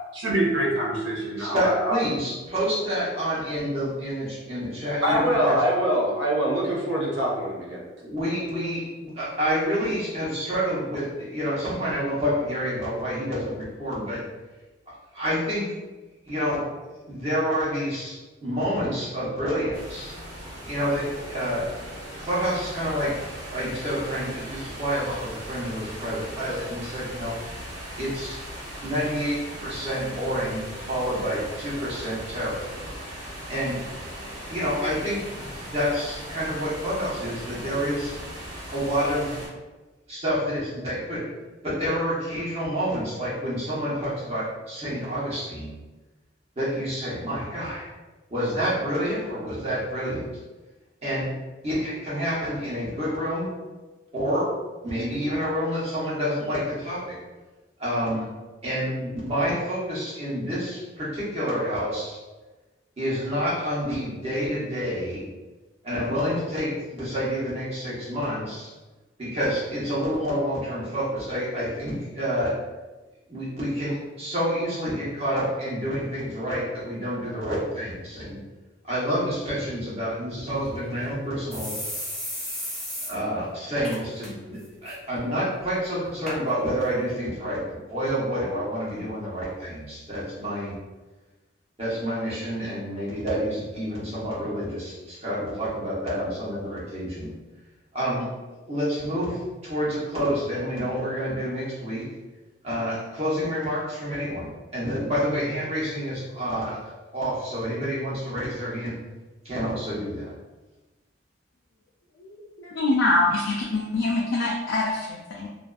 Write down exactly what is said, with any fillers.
Should be a great conversation. Scott, please post that on in the in the in the chat. I will. I will. I will. I'm looking forward to talking with him again. We we I really am struggling with, you know, at some point I will talk with Gary about why he doesn't report, but I think, you know, there are these moments of brilliance. You know, that, uh, Clubhouse is kind of like, I used to have a friend, just fly off with a friend who was a private pilot, and he said, you know, it's ninety-eight percent boring followed by two percent terror. And, you know, I think that's kind of what Clubhouse is, that there is a lot of stuff that isn't that good. But there are occasional moments, like when someone talks about Saint Augustine, that you say, my God, was that brilliant or was that brilliant? And it can happen in a good room, or maybe even a room that someone doesn't like the topic. Um, and my focus in this particular house is not on the day-to-day, and I'm willing to take this idea the next six months because it's a little more long-term focus. I, I think uh, we, we can so easily get caught up in doing things right that we don't do the right things. And I love discussions about, and this has always been my own personal uh, thing, is to, I'm not quite so concerned about whether I do things right. Boy, oh boy, do I want to be doing the right things. That's my, that's my mission, and maybe that is even somewhat religious. Scott will talk about that on some other occasion. Um, let's move towards a close, then we know what we're going to do next week. Uh, closing remarks from anyone. And then, by the way, hand raising is uh, off, so anybody who wants to raise their hand can also do that. Me now, if you can hear me, can I add a few things?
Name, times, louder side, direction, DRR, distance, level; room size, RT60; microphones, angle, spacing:
voice 1, 0.1-2.0 5.0-7.8, right 1 dB, 75° right, -4 dB, 0.7 m, -24 dB
voice 2, 1.4-5.6 8.0-14.2 15.1-15.7 16.2-16.7 17.1-20.2 20.7-21.7 22.2-23.1 23.5-27.3 27.9-28.4 28.8-32.6 33.5-33.8 34.5-38.2 38.7-39.4 40.1-41.2 41.6-45.7 46.6-47.9 48.3-50.3 51.0-51.3 51.6-53.5 54.1-54.5 54.8-57.2 57.8-58.2 58.6-62.2 63.0-65.2 65.8-68.7 69.2-72.5 73.3-78.4 78.8-81.7 83.1-87.6 87.9-90.8 91.8-97.3 97.9-98.3 98.7-102.0 102.6-108.9 109.4-110.3, equal, 35° right, -7 dB, 0.9 m, -28 dB
sound 1, 19.7-39.5, equal, 60° right, 1.1 m, -38 dB
sound 2, 80.6-80.7 81.0-81.1 81.5-83.1 83.5-83.6 83.8-84.3 84.6-84.9 85.6-85.7 86.3-86.4 87.1-87.2, equal, ahead, 0.7 m, -33 dB
voice 3, 112.2-115.5, left 2 dB, 75° left, -2 dB, 0.3 m, -25 dB
2.5 x 2.3 x 2.2 m, 1.2 s
head